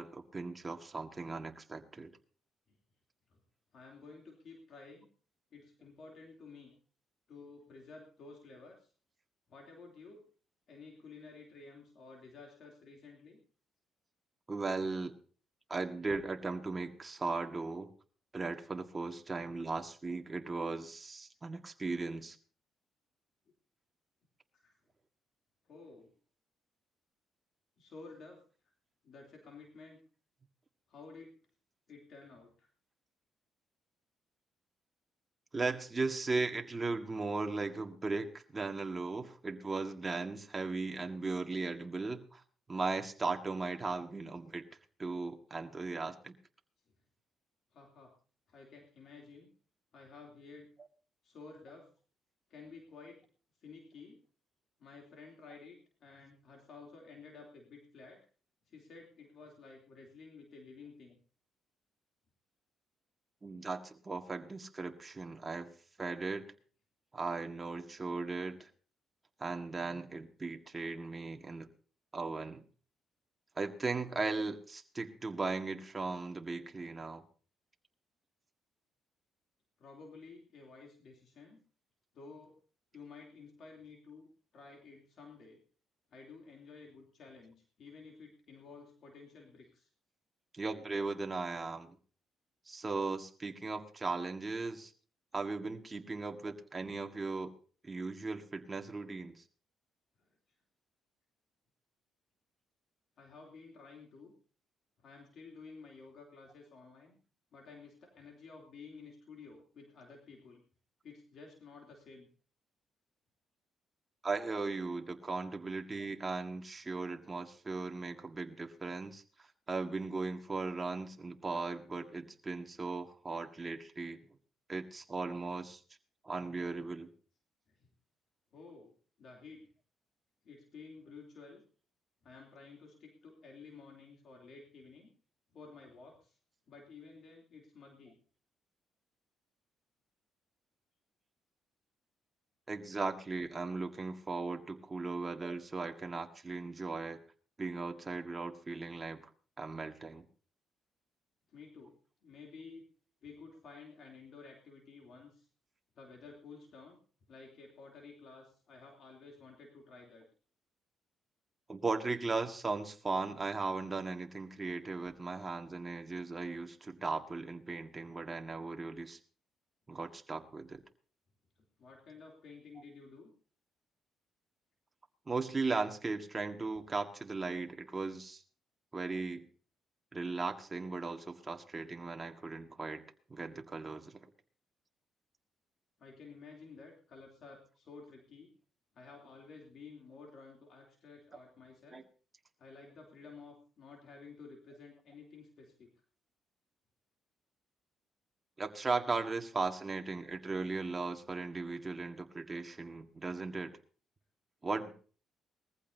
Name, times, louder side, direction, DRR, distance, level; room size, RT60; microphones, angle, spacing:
voice 1, 0.0-2.1 14.5-15.2 15.7-17.9 18.3-22.4 35.5-42.4 42.7-44.6 45.0-46.3 63.4-65.7 66.0-66.5 67.1-68.7 69.4-71.7 72.1-72.6 73.6-77.2 90.5-92.0 92.7-94.9 95.3-97.5 97.8-99.4 114.2-124.2 124.7-125.8 126.2-127.1 142.7-147.2 147.6-149.2 149.6-150.2 161.7-169.2 169.9-170.8 175.3-178.4 178.9-179.4 180.1-183.0 183.3-184.3 191.9-192.0 198.6-203.7 204.6-204.9, right 3 dB, 25° right, 4 dB, 1.6 m, -37 dB
voice 2, 3.7-5.1 5.5-6.7 7.3-8.9 9.5-10.3 10.7-13.4 24.5-24.8 25.7-26.1 27.8-28.4 29.0-30.0 30.9-31.3 31.9-32.7 47.7-48.1 48.5-49.5 49.9-50.7 51.2-51.9 52.5-53.2 53.6-54.2 54.8-58.2 58.7-61.2 79.8-81.6 82.1-82.6 82.9-84.3 84.5-85.6 86.1-89.9 100.2-100.3 103.2-104.3 105.0-107.2 107.5-110.6 111.0-112.3 127.7-127.8 128.5-128.9 129.2-129.7 130.4-131.6 132.2-135.1 135.5-136.4 136.7-138.2 151.5-152.0 152.2-152.8 153.2-155.5 155.9-157.0 157.3-160.3 171.8-173.3 186.0-188.5 188.9-192.0 192.6-195.9, left 4 dB, 65° left, 0 dB, 2.9 m, -53 dB
20.5 x 15.0 x 2.7 m, 0.39 s
cardioid pair, 90°, 0 cm